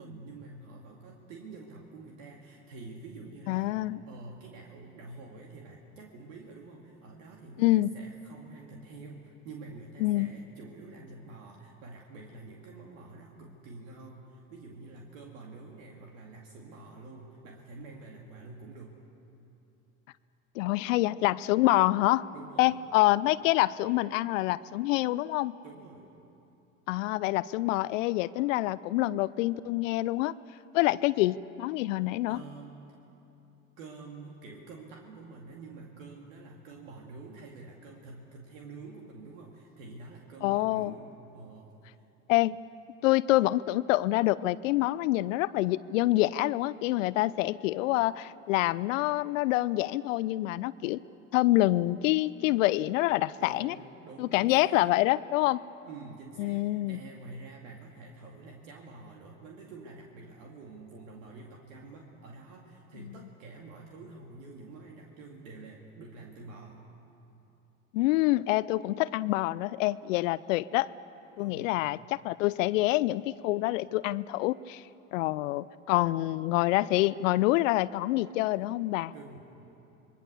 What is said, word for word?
nhưng mà họ vẫn có tiếng dân tộc của người ta. Thì ví dụ như là, À. ờ, cái đạo đạo Hồi á thì bạn chắc cũng biết rồi, đúng hông? Ở đó thì người ta Ừm. sẽ không ăn thịt heo, nhưng mà người ta Ừm. sẽ chủ yếu là ăn thịt bò, và đặc biệt là những cái món bò đó cực kỳ ngon. Ví dụ như là cơm bò nướng nè, hoặc là lạp xưởng bò luôn, bạn có thể mang về làm quà luôn cũng được. Trời ơi, hay vậy, lạp xưởng bò hả? Đúng Ê, rồi, ờ, mấy cái lạp xưởng mình ăn là lạp xưởng heo đúng không? đúng rồi. À, vậy lạp xưởng bò, ê, vậy tính ra là cũng lần đầu tiên tôi nghe luôn á. Với lại cái gì? Món gì hồi nãy nữa? Ờ, cơm, kiểu, cơm tấm của mình á, nhưng mà cơm đó là cơm bò nướng thay vì là cơm thịt thịt heo nướng của mình, đúng hông? Thì đó là cơm bò Ồ, nướng. Ờ, ê, tôi tôi vẫn tưởng tượng ra được là cái món nó nhìn nó rất là dị- dân dã luôn á, kiểu mà người ta sẽ kiểu ờ, làm nó nó đơn giản thôi nhưng mà nó kiểu thơm lừng cái cái vị nó rất là đặc sản á. đúng, Tôi đúng, cảm chính giác xác. là vậy đó, đúng không? Ừm, chính Ừ. xác. À, ngoài ra bạn có thể thử làm cháo bò nữa. Với nói chung là đặc biệt là ở vùng vùng đồng bào dân tộc Chăm á, ở đó thì tất cả mọi thứ hầu như những món ăn đặc trưng đều là được làm từ bò. Ừm, ê, tôi cũng thích ăn bò nữa. Ê, vậy là tuyệt đó. Tôi nghĩ Ừm. là chắc là tôi sẽ ghé những cái khu đó để tôi ăn thử. Rồi còn ngồi ra thì ngồi núi ra là còn gì chơi nữa không bà? Ừ.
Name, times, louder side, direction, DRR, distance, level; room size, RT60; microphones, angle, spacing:
voice 1, 0.0-19.0 22.3-22.7 25.6-26.1 32.3-32.9 33.8-41.1 41.3-41.7 42.0-42.1 53.4-54.9 55.9-66.8 71.4-71.8 79.1-79.4, right 3 dB, 75° right, 0 dB, 2.4 m, -47 dB
voice 2, 3.5-4.0 7.6-7.9 10.0-10.3 20.6-22.3 22.6-25.5 26.9-30.3 30.7-32.4 40.4-40.9 42.3-42.6 43.0-51.0 51.3-53.8 54.2-55.6 56.4-57.0 67.9-70.9 71.4-74.8 75.1-79.1, left 17 dB, 70° left, 17 dB, 0.6 m, -26 dB
27.0 x 21.0 x 6.8 m, 2.9 s
hypercardioid pair, 70°, 39 cm